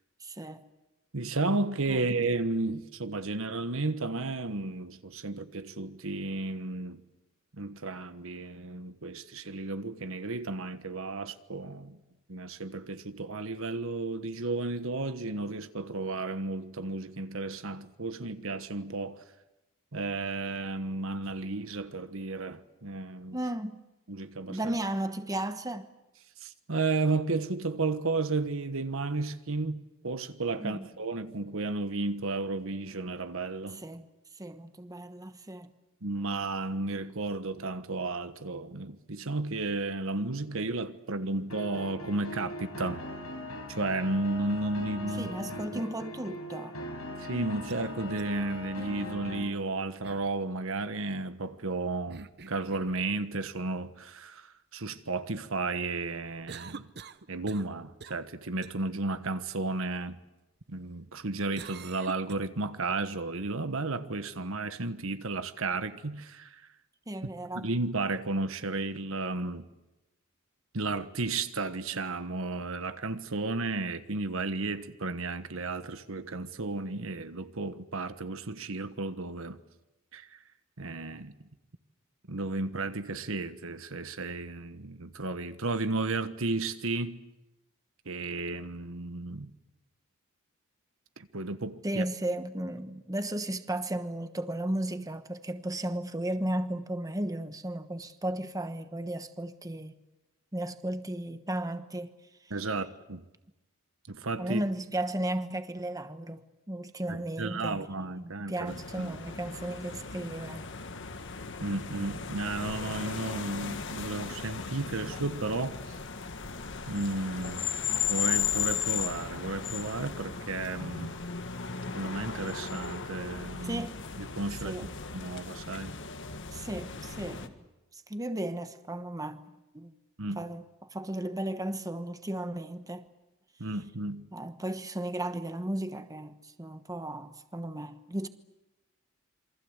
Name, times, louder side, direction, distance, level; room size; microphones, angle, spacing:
voice 1, 0.2-0.6 1.9-2.0 23.3-23.8 24.5-25.9 30.5-30.9 33.7-34.1 34.3-35.7 45.2-46.8 67.1-67.7 91.8-99.9 100.5-102.1 102.4-102.5 104.4-107.9 108.2-110.7 123.6-124.0 124.6-124.9 126.5-127.6 127.9-129.9 130.4-133.1 134.3-138.3, right 1 dB, 15° right, 1.2 m, -35 dB
voice 2, 1.1-7.0 7.5-12.0 12.3-19.2 19.9-23.4 24.1-24.8 26.4-33.8 36.0-43.0 43.7-45.3 45.7-45.8 47.2-56.9 57.3-60.2 60.7-66.7 67.2-69.7 70.7-79.6 80.1-80.4 80.8-81.5 82.3-87.2 88.0-89.5 91.2-92.0 102.5-103.2 104.1-104.6 107.1-109.2 111.6-116.0 116.9-117.7 118.1-121.1 121.9-123.9 124.2-124.9 125.1-126.0 130.2-130.4 133.6-134.3, right 3 dB, 65° right, 1.3 m, -33 dB
sound 1, 41.5-49.5, left 1 dB, 85° left, 5.7 m, -40 dB
sound 2, 47.3-47.8 48.2-48.3 50.0-50.3 52.1-53.0 56.5-57.8 58.0-58.3 58.6-58.8 61.6-62.4, right 5 dB, 50° right, 1.0 m, -45 dB
sound 3, 108.6-127.5, left 7 dB, 60° left, 1.8 m, -36 dB
28.0 x 24.0 x 8.1 m
head